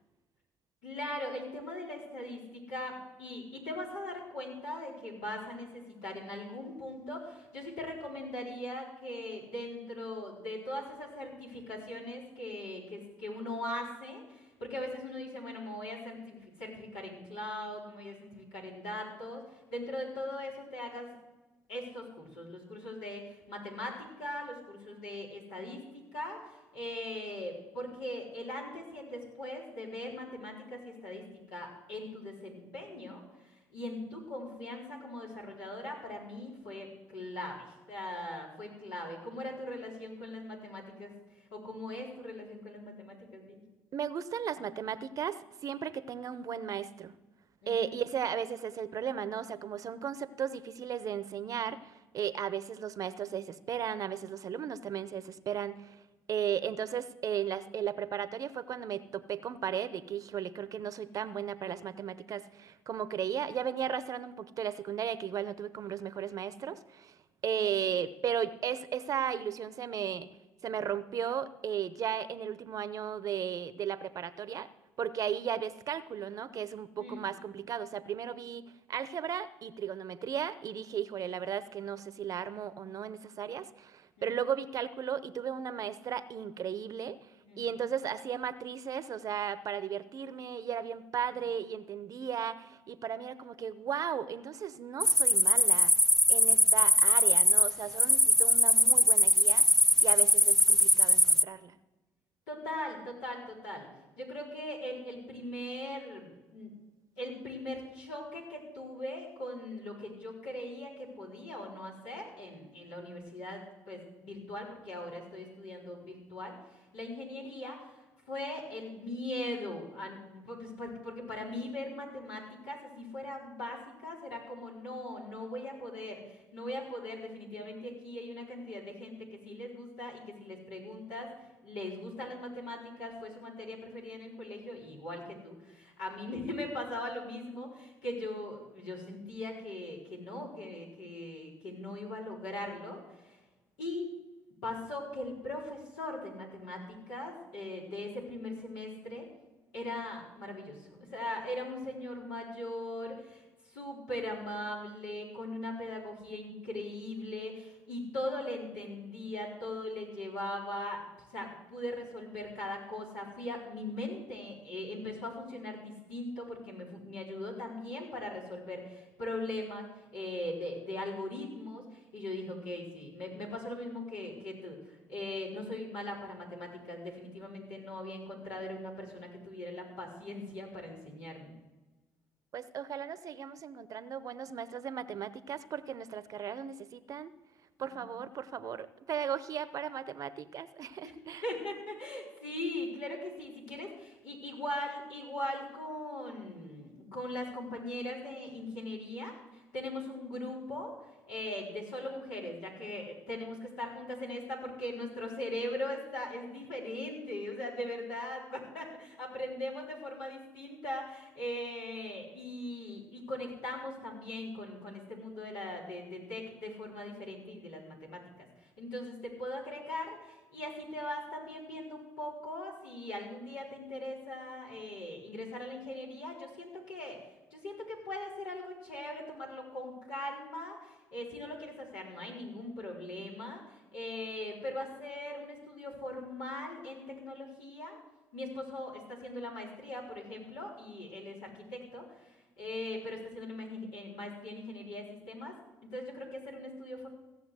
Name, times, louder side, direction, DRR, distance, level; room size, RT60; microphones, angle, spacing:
voice 1, 0.8-21.2 21.7-41.1 41.5-43.6 47.6-48.0 77.0-77.3 84.2-84.4 87.4-87.6 96.3-96.8 102.5-103.9 104.2-106.7 107.2-113.6 113.9-131.3 131.6-143.4 143.8-144.1 144.6-149.3 149.7-161.0 161.3-181.6 187.9-188.0 191.0-191.1 191.4-218.5 218.8-227.2 227.5-238.0 238.3-245.5 245.9-247.1, left 1 dB, 85° left, -4 dB, 4.4 m, -40 dB
voice 2, 43.9-47.1 47.7-56.0 56.3-67.2 67.4-70.3 70.6-74.7 75.0-78.6 78.9-87.3 87.6-99.6 100.0-101.8 182.5-187.3 187.8-191.4, right 8 dB, 55° right, 14 dB, 0.8 m, -36 dB
sound 1, 95.0-101.4, left 1 dB, 5° left, 0.5 m, -22 dB
16.5 x 6.9 x 8.2 m, 1.2 s
hypercardioid pair, 60°, 7 cm